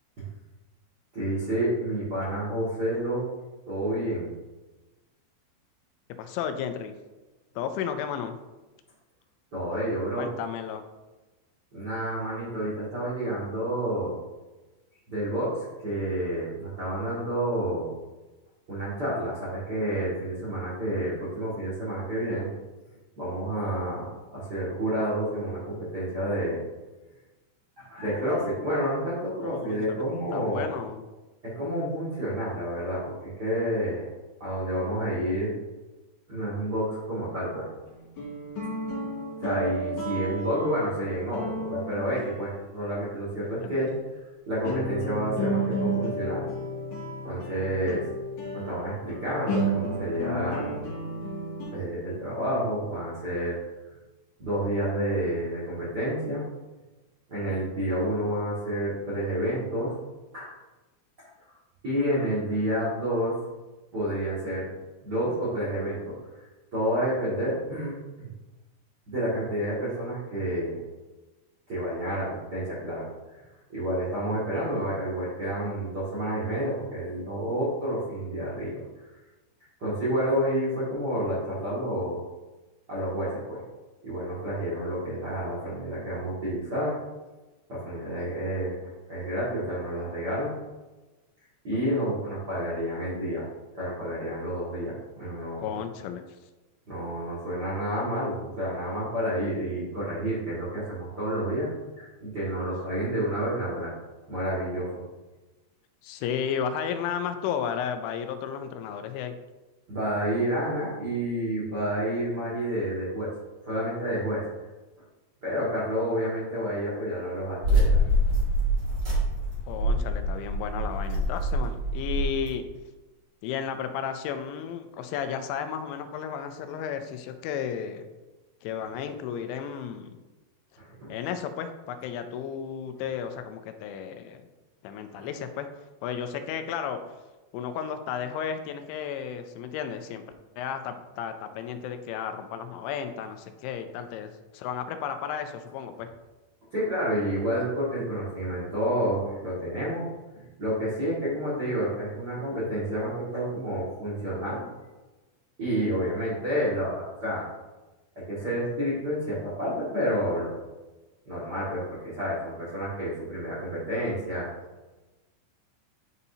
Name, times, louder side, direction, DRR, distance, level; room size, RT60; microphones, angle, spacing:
voice 1, 1.1-3.2 3.7-4.3 9.5-10.3 11.7-14.1 15.1-17.9 18.7-22.5 23.2-26.6 27.8-30.7 31.4-33.1 33.4-34.1 34.4-35.5 36.3-37.7 39.4-43.9 44.5-46.5 47.2-48.1 48.5-50.8 51.7-53.6 54.4-56.4 57.3-59.9 60.3-60.6 61.8-63.3 63.9-64.7 65.0-66.1 66.7-68.3 69.1-70.8 71.7-73.4 73.7-78.8 79.8-82.2 82.9-83.6 84.0-87.0 87.7-88.8 89.1-90.5 91.6-93.5 93.7-95.6 96.9-101.7 102.0-103.9 104.3-104.9 109.9-113.3 113.6-114.5 115.4-118.0 130.8-131.1 135.1-135.3 146.7-150.0 150.3-154.7 155.6-157.5 158.1-160.5 161.2-164.5, right 1 dB, 70° right, -9 dB, 0.9 m, -29 dB
voice 2, 6.2-6.9 7.6-8.4 10.2-10.8 29.4-31.1 43.4-43.8 95.6-96.2 106.0-109.3 119.7-122.6 123.4-128.1 128.6-130.2 131.1-134.4 134.8-135.7 136.0-137.0 137.5-140.2 140.6-146.1, left 8 dB, 85° left, 8 dB, 2.9 m, -33 dB
sound 1, 37.9-43.1 43.8-43.9 44.6-51.7, right 1 dB, 45° left, 2.9 m, -32 dB
sound 2, 117.6-122.5, equal, 45° right, 1.4 m, -25 dB
10.5 x 4.1 x 2.7 m, 1.1 s
omnidirectional pair, 5.2 m